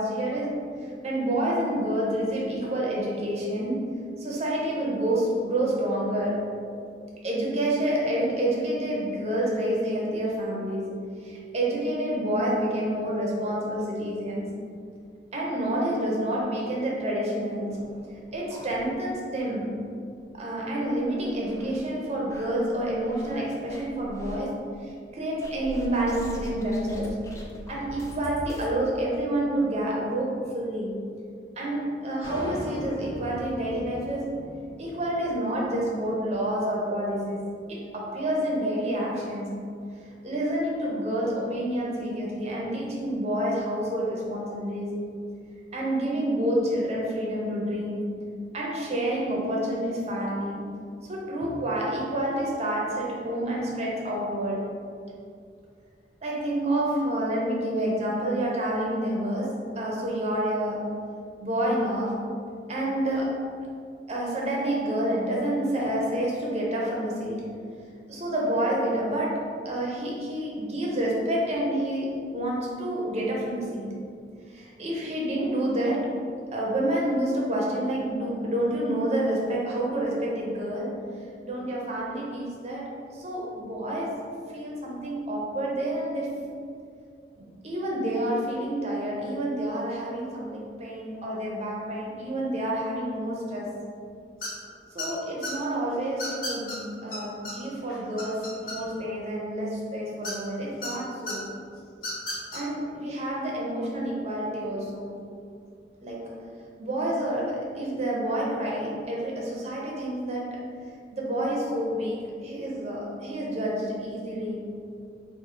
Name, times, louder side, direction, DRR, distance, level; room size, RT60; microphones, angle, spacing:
voice 1, 0.0-3.9 4.2-6.6 7.2-14.5 15.3-18.0 18.3-19.8 20.3-27.3 27.7-31.1 31.6-34.4 34.8-39.7 40.2-45.1 45.7-48.2 48.5-50.8 51.1-54.7 56.2-61.0 61.4-62.3 62.7-63.5 64.1-67.6 68.1-74.0 74.5-76.2 76.5-81.0 81.4-84.2 84.5-86.4 87.4-93.8 94.9-101.5 102.5-105.1 106.0-106.3 106.8-110.6 111.1-114.8, right 1 dB, 40° right, -4 dB, 0.7 m, -28 dB
Silly Drums, 17.9-19.4 19.7-19.8 20.2-20.3 20.9-21.8 22.3-23.3 23.7-24.4 25.4-28.7, equal, 15° left, 0.4 m, -42 dB
sound 1, 32.2-36.7, left 1 dB, 85° left, 0.8 m, -40 dB
sound 2, 94.4-94.7 95.0-95.5 96.2-96.8 97.1-97.2 97.4-97.5 97.9-99.1 100.2-100.9 101.3-101.4 101.9-102.6, left 2 dB, 50° left, 0.9 m, -33 dB
3.2 x 2.6 x 3.8 m, 2.2 s
head